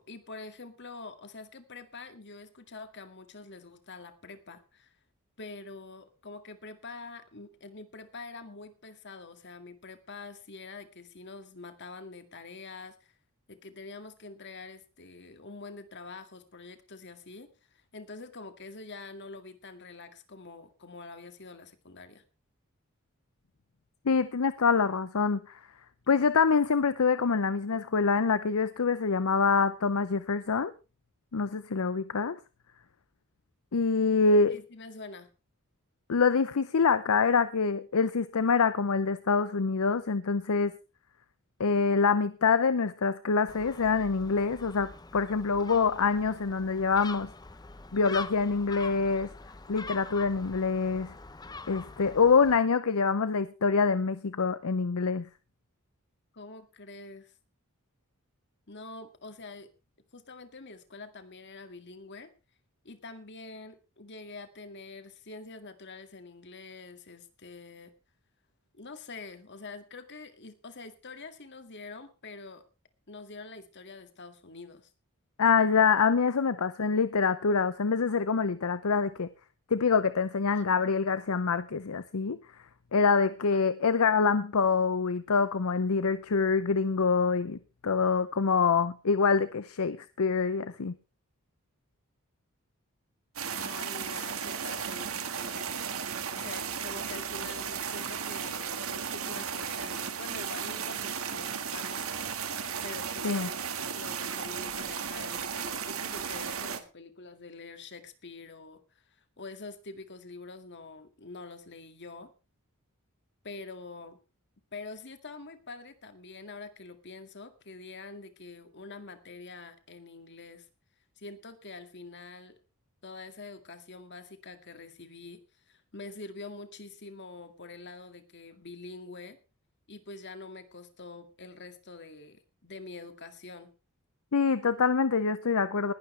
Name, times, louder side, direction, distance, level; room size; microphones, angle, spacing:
voice 1, 0.0-5.0 5.4-13.1 13.5-22.2 34.5-35.3 56.3-57.3 58.7-59.7 60.1-62.3 62.8-67.9 68.7-72.6 73.1-74.9 83.5-83.6 93.6-95.7 96.3-102.1 102.8-108.8 109.1-112.3 113.4-114.2 114.7-120.7 121.2-122.6 123.0-125.4 125.7-129.4 129.9-133.7, left 3 dB, 50° left, 2.1 m, -46 dB
voice 2, 24.1-25.6 26.1-30.7 31.3-32.4 33.7-34.6 36.1-40.7 41.6-47.3 47.9-49.3 49.7-51.1 51.7-55.3 75.4-79.3 79.7-82.4 82.9-90.9 103.2-103.5 134.3-135.9, left 5 dB, 70° left, 0.6 m, -25 dB
Gull seagull, 43.5-52.6, left 3 dB, 20° left, 0.7 m, -45 dB
sound 1, 93.4-106.8, right 7 dB, 65° right, 1.7 m, -35 dB
19.5 x 12.0 x 3.3 m
head